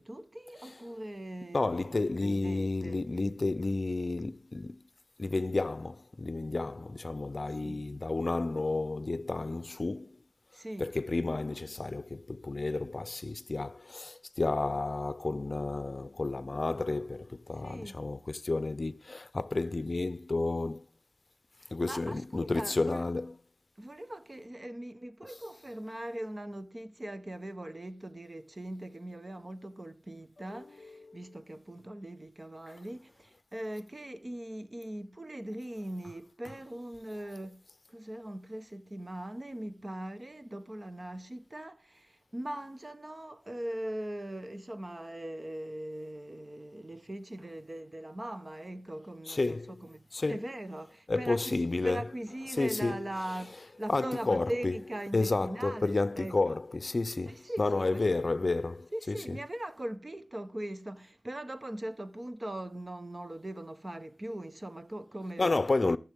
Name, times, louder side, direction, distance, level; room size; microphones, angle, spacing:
voice 1, 0.0-3.0 7.6-7.8 10.5-10.9 17.6-18.0 21.6-23.0 23.8-56.6 57.3-57.8 58.9-65.5, right 1 dB, 35° right, 1.0 m, -40 dB
voice 2, 1.5-4.8 5.2-10.2 10.8-20.9 21.7-23.3 30.4-30.5 31.1-31.2 49.3-49.7 50.1-50.4 51.1-52.1 52.6-53.1 53.9-54.7 55.1-59.4 65.4-66.0, left 3 dB, 50° left, 0.6 m, -31 dB
20.5 x 7.3 x 3.6 m
wide cardioid pair, 80°, 0 cm